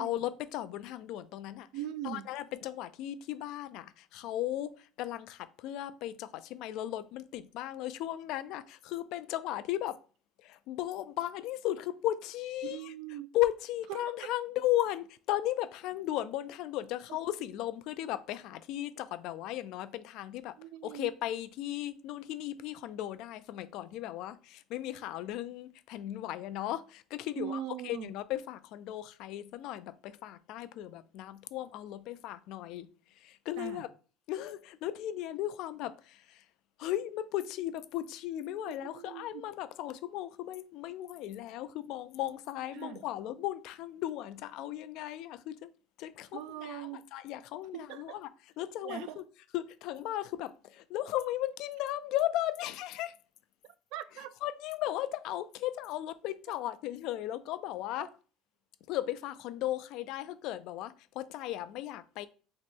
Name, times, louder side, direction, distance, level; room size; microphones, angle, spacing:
voice 1, 0.0-1.7 2.0-4.7 5.0-10.0 10.4-12.8 13.3-20.5 20.8-32.9 33.2-33.9 34.3-36.4 36.8-45.7 46.0-48.3 48.6-49.2 49.5-53.1 54.4-58.1 58.9-62.3, left 13 dB, 55° left, 0.4 m, -36 dB
voice 2, 1.7-2.3 12.6-13.3 13.9-14.3 17.1-17.2 20.6-21.1 27.3-28.1 33.6-33.8 38.7-39.4 42.7-43.0 46.3-47.1 47.7-48.2 48.8-49.2 53.9-54.3 58.0-58.1, right 11 dB, 60° right, 0.4 m, -41 dB
3.1 x 3.0 x 4.3 m
cardioid pair, 175°, 0 cm